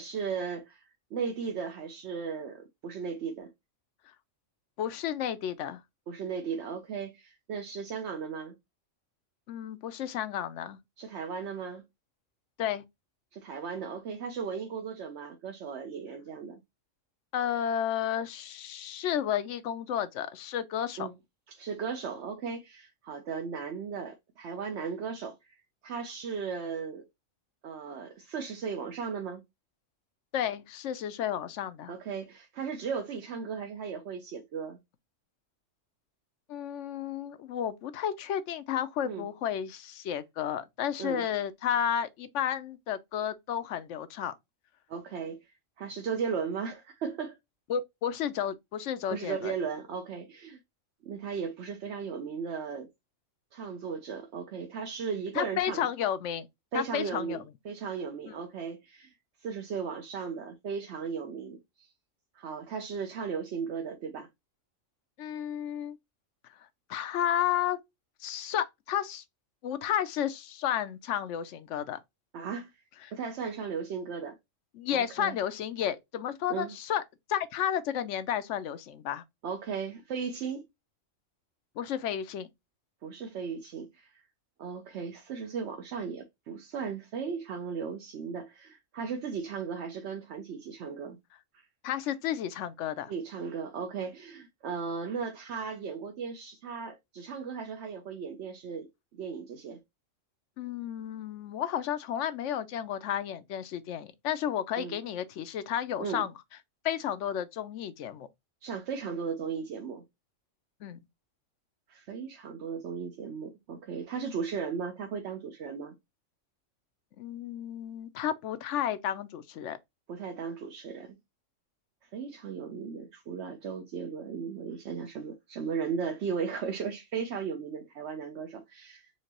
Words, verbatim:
是内地的还是不是内地的？不是内地的。不是内地的 ，OK。那是香港的吗？嗯，不是香港的。是台湾的吗？对。是台湾的 ，OK。他是文艺工作者吗？歌手、演员这样的？呃，是文艺工作者，是歌手。嗯，是歌手 ，OK。好的，男的，台湾男歌手，他是呃四十岁往上的吗？对，四十岁往上的。OK。他是只有自己唱歌，还是他也会写歌？嗯，我不太确定他会不嗯会写歌，但嗯是他一般的歌都很流畅。，OK。他是周杰伦吗？不，不是周，不是周不是杰伦。周杰伦，OK。那他也不是非常有名的唱作者，OK。他是一个他非常人唱，有名，非他非常有名，常有名。非常有名嗯，，OK。四十岁往上的非常有名。好，他是唱流行歌的，对吧？嗯，他算，他是不太是算唱流行歌的。啊，不太算唱流行歌的也算，OK。流行，也怎么说呢？嗯算在他的这个年代算流行吧。，OK。费玉清不是费玉清。不是费玉清，OK。四十岁往上也不算非常流行的。他是自己唱歌还是跟团体一起唱歌？他是自己唱歌的。自己唱歌，OK。呃，那他演过电视，他只唱歌还是说他也会演电视、电影这些？嗯，我好像从来没有见过他演电视电影，但是我可以给嗯你一个提示，他有嗯，上非常多的综艺节目。上非常多的综艺节目，嗯，非常多的综艺节目，OK。他是主持人吗？他会当主持人吗？嗯，他不太当主持人。不太当主持人。非常有名的，除了周杰伦，我也想想什么什么人的地位可以说是非常有名的台湾男歌手。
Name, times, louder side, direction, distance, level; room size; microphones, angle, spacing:
voice 1, 0.0-3.5 6.1-8.6 11.0-11.8 13.3-16.6 21.0-21.1 21.5-27.0 27.6-29.4 31.9-34.8 39.0-39.3 41.0-41.3 44.9-47.4 49.1-50.6 51.0-52.9 53.5-55.9 56.7-59.1 59.4-61.9 62.3-64.3 72.3-72.8 73.1-74.4 74.9-75.4 76.5-76.7 79.4-80.7 83.0-84.2 84.6-91.2 91.5-91.7 93.1-99.8 104.8-105.0 106.0-106.3 108.6-110.0 111.9-116.0 120.1-121.2 122.0-129.1, right 6 dB, 65° right, 0.9 m, -36 dB
voice 2, 4.8-5.8 9.5-10.8 12.6-12.8 17.3-21.1 30.3-31.9 36.5-44.3 47.7-49.5 55.4-56.5 56.7-57.4 58.3-58.4 65.2-66.0 66.9-67.8 68.2-69.2 69.6-72.0 74.7-77.0 77.3-79.2 81.8-82.5 91.8-93.1 100.6-106.3 106.8-108.3 110.8-111.0 117.2-119.8, left 10 dB, 75° left, 0.9 m, -32 dB
4.5 x 2.8 x 2.9 m
omnidirectional pair, 1.3 m